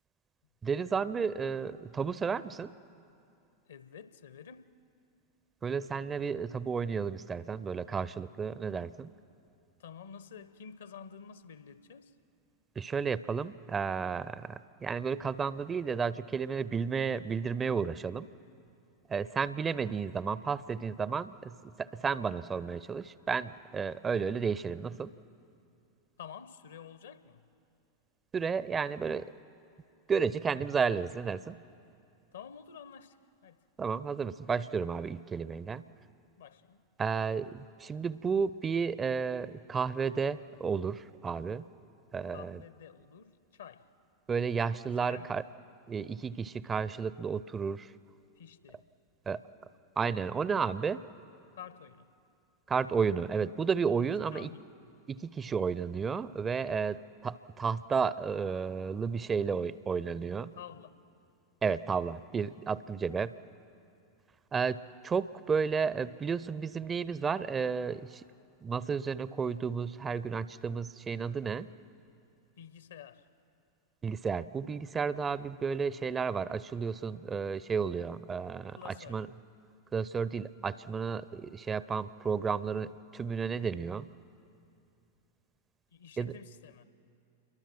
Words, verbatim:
Deniz abi e, tabu sever misin? Evet, severim. Böyle seninle bir tabu oynayalım istersen. Böyle karşılıklı ne dersin? Tamam, nasıl, kim kazandığını nasıl belli edeceğiz? E şöyle yapalım. Eee, yani böyle kazandı değil de daha çok kelimeleri bilmeye, bildirmeye uğraşalım. E, sen bilemediğin zaman, pas dediğin zaman e, se- sen bana sormaya çalış. Ben e, öyle öyle değişirim. Nasıl? Tamam, süre olacak mı? Süre yani böyle görece kendimiz ayarlarız. Ne dersin? Tamam, olur, anlaştık. Hadi Tamam, hazır mısın? Başlıyorum abi ilk kelimeyle. başla. Ee, şimdi bu bir e, kahvede olur abi. Ee, Kahvede olur, çay. Böyle yaşlılar ka- e, iki kişi karşılıklı oturur. Pişti. Ee, aynen. O ne abi? Kart oyunu. Kart oyunu. Evet, bu da bir oyun ama ik- iki kişi oynanıyor ve e, ta- tahtalı bir şeyle oy- oynanıyor. Tavla. Evet, tavla. Bir attım cebe. Ee, çok böyle e, biliyorsun bizim neyimiz var? Ee, ş- masa üzerine koyduğumuz, her gün açtığımız şeyin adı ne? Bilgisayar. Bilgisayar. Bu bilgisayarda abi böyle şeyler var. Açılıyorsun, e, şey oluyor. E, Klasör. açma klasör değil, açmana e, şey yapan programların tümüne ne deniyor? Ya da İşletim sistemi.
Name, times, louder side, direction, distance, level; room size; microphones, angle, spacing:
voice 1, 0.6-2.7 5.6-9.1 12.8-18.3 19.1-25.1 28.3-29.3 30.1-31.6 33.8-35.8 37.0-41.7 42.1-42.6 44.3-45.4 45.9-47.9 49.3-49.4 50.0-51.0 52.7-54.5 55.1-60.5 61.6-63.3 64.5-68.2 68.6-71.7 74.0-79.3 79.9-84.1 86.2-86.4, right 6 dB, 20° right, 0.5 m, -32 dB
voice 2, 3.7-4.7 9.8-12.1 26.2-27.4 32.3-33.2 33.4-33.6 36.4-36.9 42.3-43.9 44.8-45.4 48.4-48.8 51.5-52.1 54.3-54.7 60.5-61.0 72.6-73.3 78.7-79.2 85.9-86.8, left 7 dB, 65° left, 0.9 m, -49 dB
28.5 x 23.0 x 6.2 m
figure-of-eight pair, 90°, 0 cm